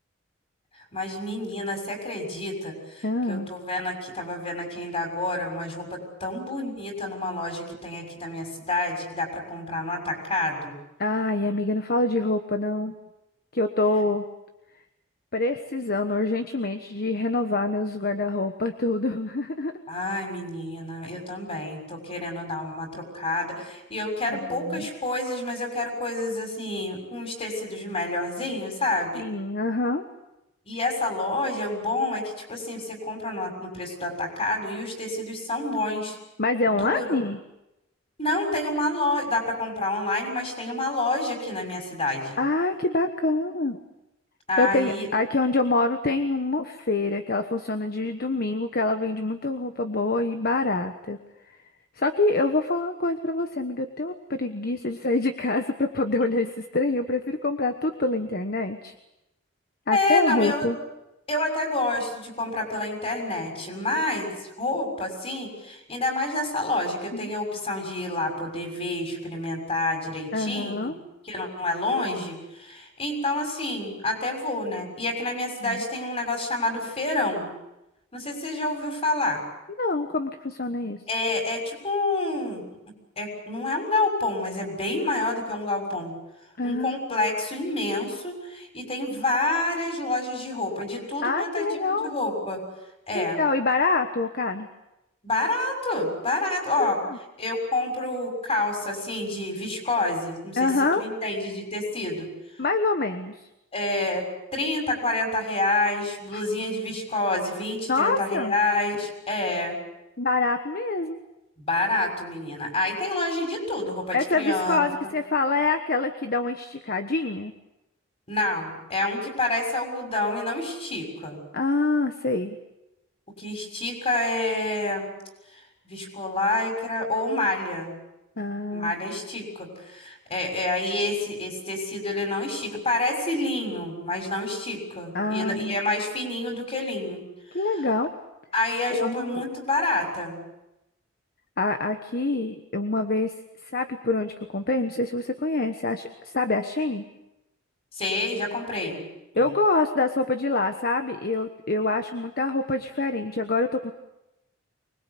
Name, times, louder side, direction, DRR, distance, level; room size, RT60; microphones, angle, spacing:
voice 1, 0.9-10.7 19.9-29.3 30.7-36.2 36.7-37.2 38.2-42.4 44.5-45.1 59.9-60.7 61.3-70.9 71.2-77.5 78.1-79.4 81.1-82.7 83.2-86.1 86.6-92.6 93.1-93.4 95.2-97.0 97.4-102.3 103.7-104.3 104.5-109.7 111.6-115.1 118.3-121.4 123.4-125.1 125.8-127.9 128.7-137.2 138.5-140.4 147.9-149.0, left 2 dB, 30° left, 3 dB, 6.5 m, -28 dB
voice 2, 3.0-3.5 11.0-13.0 13.5-14.3 15.3-19.7 24.3-24.9 29.1-30.0 36.4-37.4 42.4-43.8 44.6-51.2 52.0-58.9 59.9-60.8 67.1-67.3 70.3-70.9 75.6-75.8 79.8-81.0 86.6-87.0 91.2-92.1 93.1-94.7 96.8-97.2 100.6-101.0 102.6-103.4 106.3-106.4 107.9-108.5 110.2-111.2 114.1-117.5 121.5-122.6 128.4-128.9 135.1-135.8 137.5-138.1 138.9-139.4 141.6-143.3 143.6-147.0 149.4-153.9, left 3 dB, 50° left, 7 dB, 1.3 m, -26 dB
24.5 x 21.5 x 8.4 m, 0.93 s
head